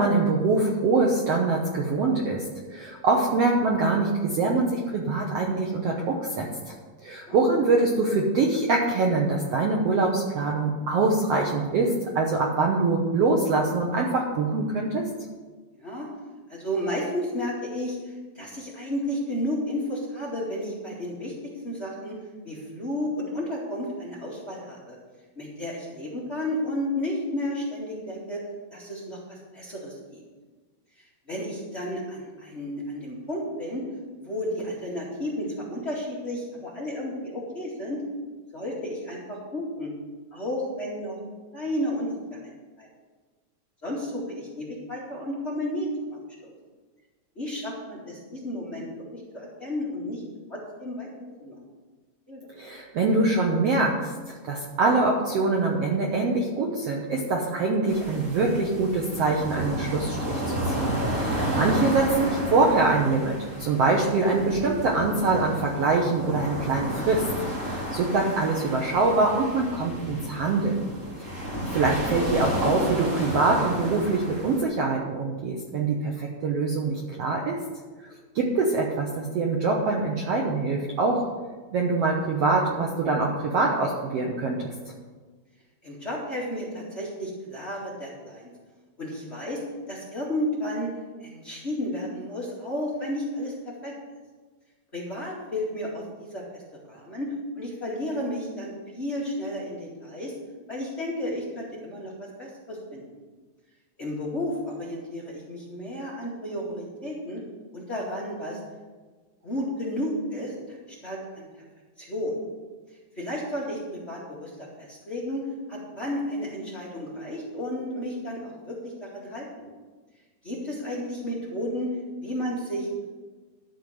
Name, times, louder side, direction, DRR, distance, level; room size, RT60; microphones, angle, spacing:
voice 1, 0.0-6.5 7.0-15.0 52.6-54.1 54.4-67.2 67.6-70.9 71.7-77.6 78.4-81.3 81.7-84.7, right 3 dB, 65° right, -1 dB, 1.7 m, -24 dB
voice 2, 16.5-18.0 18.4-21.3 21.6-22.2 22.4-25.0 25.4-28.4 28.7-30.2 31.3-33.8 34.2-38.0 38.5-39.9 40.3-41.2 41.5-42.5 42.8-42.9 43.8-46.5 47.4-50.2 50.5-51.1 51.4-51.6 52.3-52.5 61.8-61.9 85.8-88.5 89.0-89.6 89.9-90.9 91.2-93.9 94.9-96.6 96.9-100.3 100.7-103.0 104.0-107.4 107.7-108.6 109.4-110.5 110.9-111.5 112.0-112.3 113.2-114.5 114.8-119.7 120.4-121.9 122.2-123.0, left 1 dB, 25° left, -6 dB, 1.8 m, -32 dB
sound 1, 57.9-74.6, equal, 25° right, 2.9 m, -31 dB
13.0 x 4.5 x 7.8 m, 1.3 s
omnidirectional pair, 3.9 m